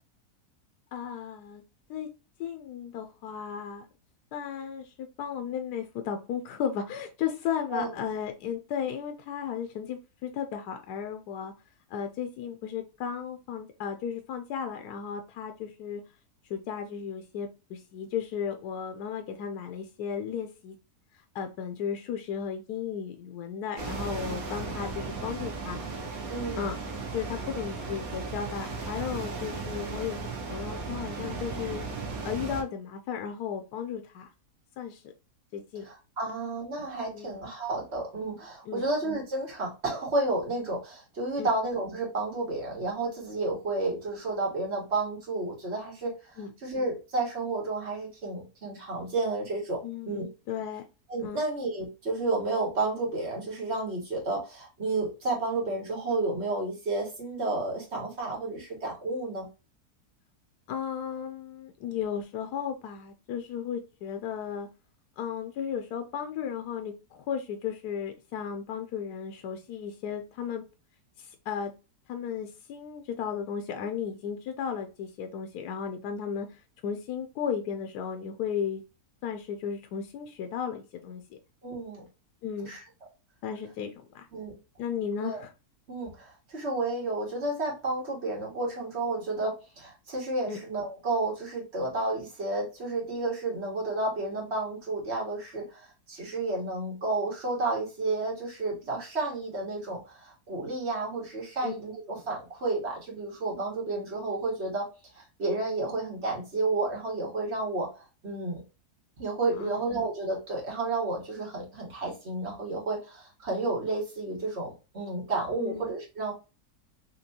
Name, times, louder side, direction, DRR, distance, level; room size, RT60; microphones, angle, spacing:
voice 1, 0.9-1.6 1.9-2.1 2.4-3.9 4.3-11.5 11.9-16.0 16.5-20.8 21.1-25.8 26.6-26.7 27.1-30.2 30.5-31.8 32.2-34.3 34.8-35.0 35.5-35.9 37.1-37.4 38.6-38.8 41.4-41.5 46.4-46.5 49.8-50.8 51.2-51.4 60.7-64.7 65.2-70.6 71.2-71.7 72.1-78.8 79.2-81.4 82.4-82.7 83.4-84.3 84.8-85.5 90.5-90.6 101.6-101.7 109.5-109.9 115.6-115.9, left 7 dB, 80° left, 6 dB, 1.1 m, -35 dB
sound 1, 23.8-32.6, right 4 dB, 65° right, 1.5 m, -36 dB
voice 2, 26.3-26.7 35.8-49.8 50.1-50.3 51.1-59.5 81.6-82.1 82.7-82.8 84.3-84.6 85.2-85.4 85.9-104.9 105.1-108.6 109.2-116.3, right 2 dB, 45° right, -2 dB, 1.7 m, -31 dB
4.4 x 2.9 x 2.8 m, 0.30 s
omnidirectional pair, 1.7 m